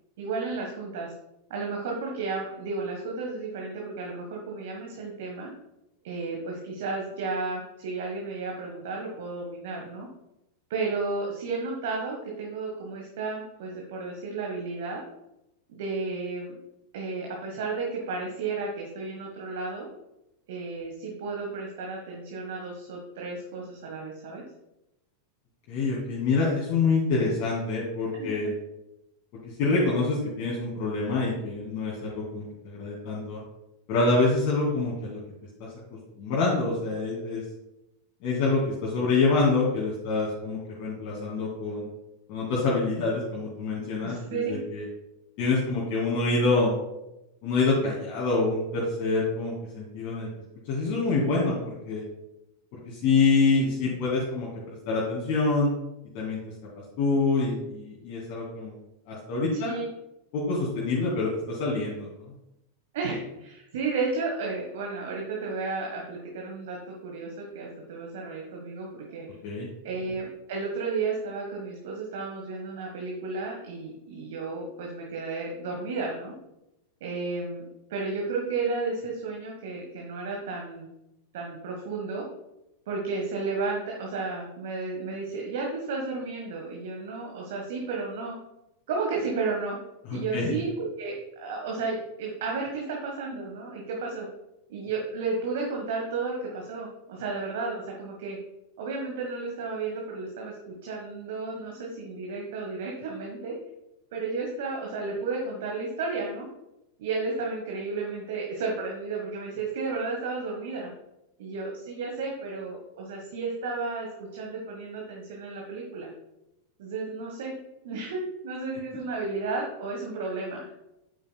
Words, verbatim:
Igual en las juntas, a lo mejor porque ya, digo, en las juntas es diferente porque a lo mejor como ya me sé el tema, eh, pues quizás ya si alguien me llega a preguntar lo puedo dominar, ¿no? Pero sí he notado que tengo como esta, pues, de por decir la habilidad de, eh, a pesar de que pareciera que estoy en otro lado, eh, sí puedo prestar atención a dos o tres cosas a la vez, ¿sabes? Okey, okey. Mira, eso es muy interesante porque porque sí reconoces que tienes un problema y que no es algo como que te agrade tanto, pero a la vez es algo como que a lo que te estás acostumbrando, o sea, es es es algo que estás sobrellevando, que lo estás como que reemplazando con con otras habilidades, como tú mencionas, desde Sí. que tienes como que un oído un oído callado, o un tercer como que sentido en el que escuchas. Y eso es muy bueno, porque porque sí sí puedes como que prestar atención, y también te escapas tú, y y y es algo como hasta ahorita Sí. poco sostenible, pero te está saliendo, ¿no? Sí, de hecho, eh, bueno, ahorita te voy a a platicar un dato curioso que hasta te vas a reír conmigo porque, Okey. eh, el otro día estaba con mi esposo, estábamos viendo una película y y yo, pues, me quedé dormida, ¿no? Em, pero yo creo que era de ese sueño que que no era tan tan profundo, porque se levanta, o sea, me me dice: "¿Ya te estás durmiendo?". Y yo: "No, o sea, sí, pero no". "¿Cómo que sí, pero no?". Y yo: Okey. "Sí, porque, ah, o sea, eh, a ver, ¿qué está pasando, no? ¿Y qué pasó?". Y yo le pude contar todo lo que pasó, o sea, de verdad, o sea, como que obviamente no lo estaba viendo, pero lo estaba escuchando, no sé si indirecta o directamente, pero yo estaba, o sea, le pude contar la historia, ¿no? Y él estaba increíblemente sorprendido porque me decía: "Es que de verdad estabas dormida". Y yo: "Sí, ya sé, pero, o sea, sí estaba escuchando y poniendo atención en la película". Entonces, no sé, no sé si es una habilidad o es un problema.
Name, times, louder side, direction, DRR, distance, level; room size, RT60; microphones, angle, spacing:
voice 1, 0.2-1.1 1.5-5.5 6.0-10.1 10.7-15.0 15.7-16.5 16.9-19.9 20.5-24.4 28.1-28.5 44.0-44.6 59.5-59.8 62.9-69.3 69.8-76.3 77.0-80.9 81.3-82.2 82.9-88.3 88.9-89.8 90.1-94.2 94.7-98.4 98.8-103.6 104.1-106.5 107.0-110.9 111.4-116.1 116.8-117.5 117.8-120.6, right 3 dB, 55° right, 0 dB, 1.4 m, -33 dB
voice 2, 25.7-28.5 29.4-33.4 33.9-35.2 35.6-35.7 36.2-37.4 38.2-41.9 42.3-44.8 45.4-46.8 47.4-50.3 50.7-52.0 52.7-55.7 56.1-56.4 57.0-58.8 59.1-59.8 60.3-62.3 69.4-69.7 90.1-90.6, left 3 dB, 45° left, -5 dB, 2.2 m, -26 dB
9.0 x 8.9 x 2.3 m, 0.90 s
figure-of-eight pair, 90°, 0 cm